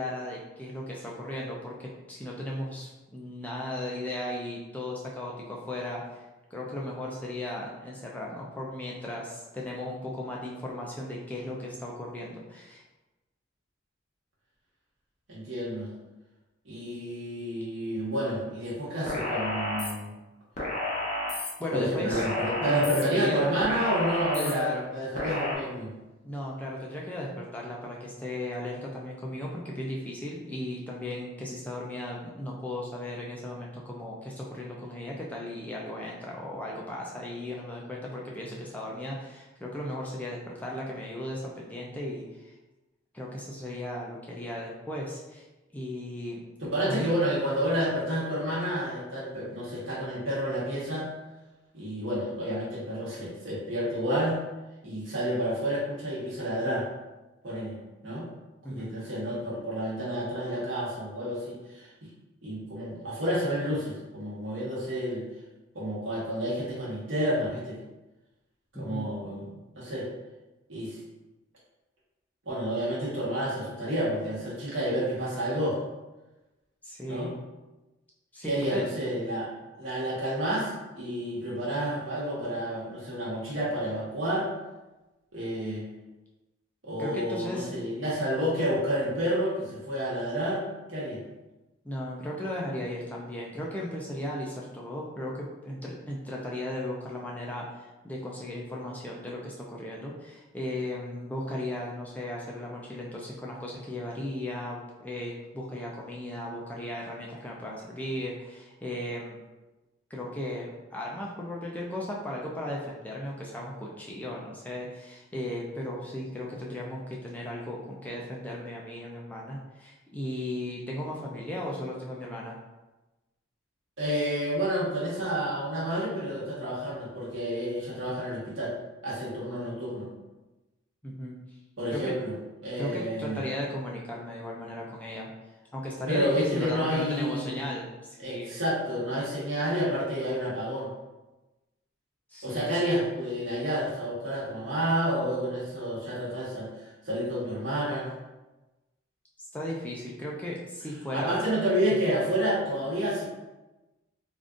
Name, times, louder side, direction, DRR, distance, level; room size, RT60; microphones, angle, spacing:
voice 1, 0.0-6.0 6.5-12.8 21.6-22.2 22.6-23.6 24.3-24.9 25.3-25.4 26.2-42.5 43.1-45.4 45.7-46.4 46.8-47.0 58.6-58.9 68.7-69.0 76.8-77.3 78.3-78.8 87.0-87.7 91.8-109.4 110.1-122.5 131.0-131.4 131.9-132.1 132.8-135.3 135.7-138.5 142.3-142.8 149.5-151.4, left 1 dB, 10° left, -3 dB, 0.3 m, -36 dB
voice 2, 15.3-15.9 16.6-20.1 21.7-25.9 46.6-51.1 51.7-54.4 54.8-56.9 57.4-57.8 58.0-58.3 58.7-62.1 62.4-65.2 65.7-67.8 68.7-70.1 70.7-71.0 72.4-75.8 77.1-77.3 78.4-79.5 79.8-84.5 85.3-85.9 86.8-91.2 124.0-128.7 129.0-130.1 131.8-132.3 132.6-133.4 136.1-137.7 138.2-140.9 142.4-148.1 151.1-153.2, equal, 70° right, -7 dB, 1.2 m, -30 dB
sound 1, 19.1-19.9 20.6-21.5 22.1-23.0 23.6-24.5 25.2-25.5, left 1 dB, 35° left, 0.8 m, -31 dB
3.5 x 2.4 x 2.4 m, 1.1 s
head